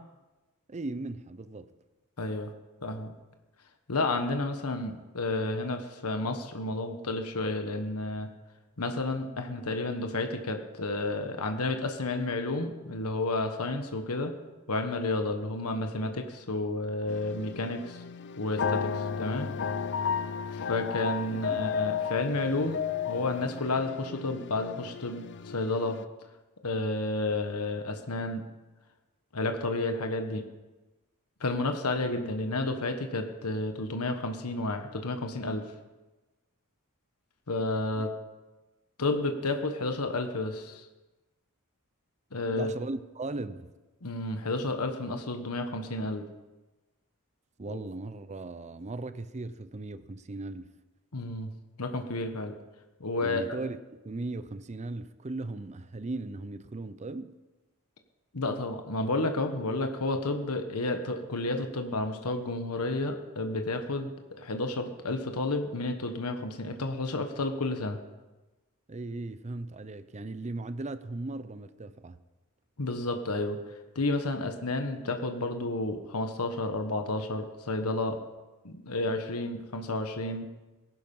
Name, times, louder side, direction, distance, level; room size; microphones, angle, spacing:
voice 1, 0.7-1.7 21.3-21.6 37.9-38.1 42.5-43.7 47.6-50.7 53.2-57.3 68.9-72.2, right 2 dB, 30° right, 0.6 m, -38 dB
voice 2, 2.2-2.5 2.8-3.1 3.9-8.3 8.8-14.3 14.7-18.0 18.4-19.5 20.5-22.8 23.1-26.0 26.6-28.4 29.3-30.4 31.4-35.6 37.5-38.1 39.0-40.9 42.3-42.7 44.0-46.2 47.6-47.8 51.1-51.5 51.8-52.5 53.0-53.4 58.3-64.1 64.4-68.0 72.8-73.6 73.9-78.2 78.6-80.5, left 2 dB, 80° left, 1.3 m, -31 dB
sound 1, 17.1-26.0, left 6 dB, 50° left, 0.6 m, -34 dB
18.5 x 10.5 x 5.5 m
head